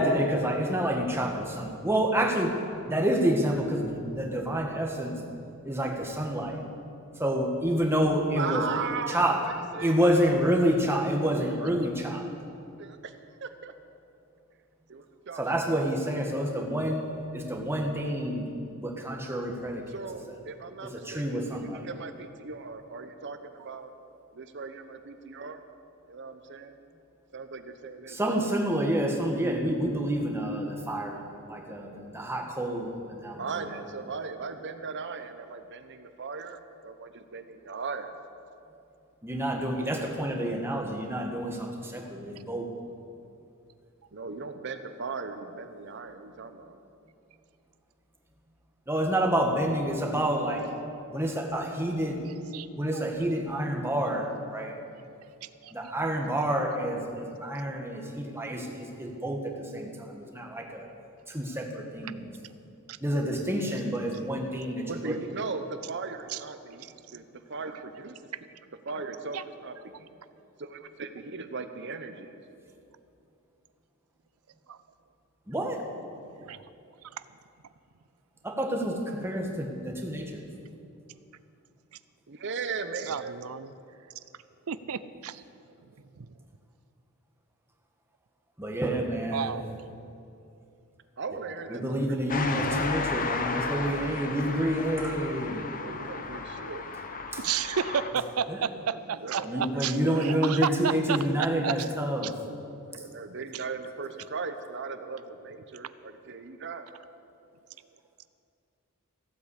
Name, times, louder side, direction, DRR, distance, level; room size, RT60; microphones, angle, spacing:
voice 1, 0.0-2.5 2.9-5.1 5.6-6.6 7.2-8.6 9.1-9.4 9.8-12.2 15.4-17.0 17.3-18.4 18.8-20.0 20.8-21.9 28.1-33.4 39.2-42.7 48.9-50.6 51.1-52.2 52.7-54.7 55.7-60.9 61.3-62.2 63.0-65.1 75.5-75.8 78.4-80.4 88.6-89.5 91.7-95.6 97.3-97.4 98.5-98.6 99.4-102.3, right 1 dB, 10° right, 1 dB, 1.5 m, -28 dB
voice 2, 8.4-10.2 12.8-13.1 13.4-13.7 14.9-15.9 19.9-21.2 21.8-23.9 24.3-25.6 26.1-26.8 27.3-28.5 33.4-38.1 44.1-46.8 64.8-68.2 68.8-70.1 70.6-72.3 82.3-83.3 91.2-92.9 95.0-96.8 98.7-100.3 102.9-106.9, right 4 dB, 55° right, 9 dB, 0.9 m, -38 dB
voice 3, 52.2-53.1 55.4-55.9 62.9-63.0 66.3-66.4 68.9-69.0 69.3-69.4 74.7-74.8 76.3-76.6 83.0-83.7 84.7-85.4 86.2-86.3 89.3-90.0 97.4-101.9 102.2-102.3 103.5-103.6, right 7 dB, 85° right, 15 dB, 0.6 m, -32 dB
sound 1, 92.3-98.1, left 4 dB, 40° left, 0.9 m, -33 dB
15.5 x 8.3 x 8.3 m, 2.6 s
head